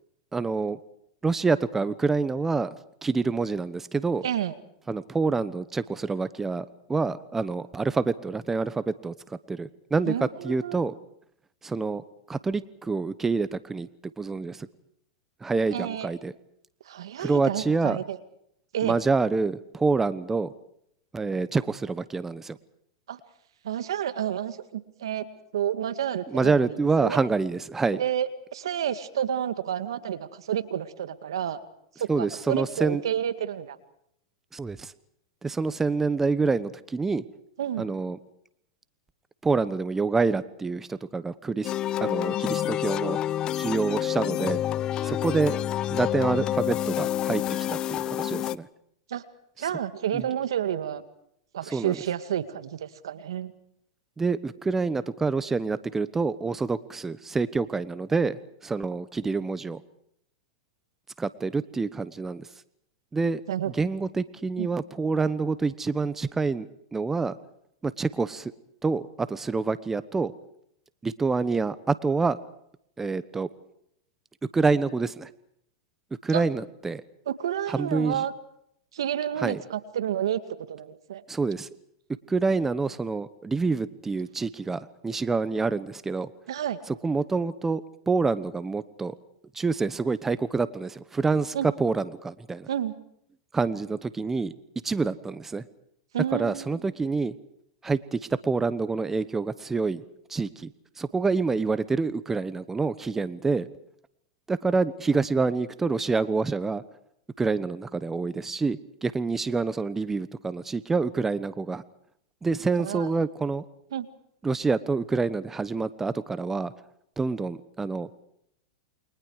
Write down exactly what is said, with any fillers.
あのロシアとかウクライナはキリル文字なんですけど、ええ、あのポーランド、チェコスロバキアはあのアルファベット、ラテンアルファベットを使ってる。なんでかっていうと、そのカトリックを受け入れた国ってご存知です？早い段階で。クロアチア、マジャール、ポーランド、えー、チェコスロバキアなんですよ。あ、マジャール、あ、マジ、えー、っとマジャール。マジャールはハンガリーです。はい。で、聖シュトバーンとかあの辺りがカトリックの人だから、そうです。その千受け入れてるんだ。そうです。で、その千年代ぐらいの時に、うん、あのポーランドでもヨガイラっていう人とかがクリスあのキリスト教の授業をしたので、そこでラテンアルファベットが入ってきたっていう形ですね。あ、じゃあキリル文字よりは学習しやすい感じですかね。で、ウクライナとかロシアになってくるとオーソドックス正教会なので、そのキリル文字を使っているっていう感じなんです。で、言語的にはポーランド語と一番近いのは、まあ、チェコスとあとスロバキアとリトアニア、あとは、えー、とウクライナ語ですね。ウクライナって半分以上、ウクライナはキリル文字使ってるのにってことなんですね。はい、そうです。ウクライナのそのリビウっていう地域が西側にあるんですけど、はい、そこもともとポーランドがもっと中世すごい大国だったんですよ。フランスかポーランドかみたいな感じの時に一部だったんですね。だからその時に入ってきたポーランド語の影響が強い地域、そこが今言われてるウクライナ語の起源で、だから東側に行くとロシア語話者がウクライナの中では多いですし、逆に西側のそのリビウとかの地域はウクライナ語がで、戦争がこのロシアとウクライナで始まった後からはどんどんあの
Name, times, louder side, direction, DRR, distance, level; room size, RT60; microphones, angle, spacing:
voice 1, 0.3-0.8 1.2-2.7 3.0-4.3 4.9-11.0 11.6-13.9 14.2-14.7 15.4-16.3 17.2-18.0 18.8-20.5 21.1-22.6 26.3-28.0 32.1-33.0 34.5-34.9 35.4-37.2 37.8-38.2 39.4-41.7 42.0-43.2 43.6-44.6 45.0-45.6 45.9-48.7 50.1-50.2 51.6-52.0 54.2-59.8 61.2-62.5 63.1-63.4 63.7-67.4 67.8-68.5 68.8-70.3 71.0-72.4 73.0-73.5 74.5-75.3 76.2-77.0 77.7-78.2 79.4-79.6 81.3-81.7 82.3-86.3 86.9-89.1 89.5-92.7 93.5-94.5 94.8-95.6 96.3-97.3 97.8-100.0 100.3-100.7 101.0-103.7 104.5-106.8 107.4-111.8 112.4-113.6 114.4-116.7 117.2-118.1, right 4 dB, 15° right, 15 dB, 1.1 m, -27 dB
voice 2, 4.2-4.5 10.1-10.8 15.7-16.1 16.9-18.2 18.7-19.0 23.1-23.2 23.6-25.2 25.5-27.2 27.9-31.6 32.0-33.8 37.6-37.9 49.1-49.2 49.6-51.0 51.5-53.5 63.5-63.7 64.6-64.7 76.3-76.4 77.3-78.3 78.9-80.4 80.7-81.2 86.5-86.8 91.5-91.7 92.7-92.9 96.1-96.8 112.8-113.1 113.9-114.1, right 10 dB, 80° right, 11 dB, 2.2 m, -30 dB
sound 1, 41.6-48.6, left 12 dB, 35° left, 0.8 m, -28 dB
29.0 x 24.0 x 4.9 m, 0.73 s
hypercardioid pair, 115°, 3 cm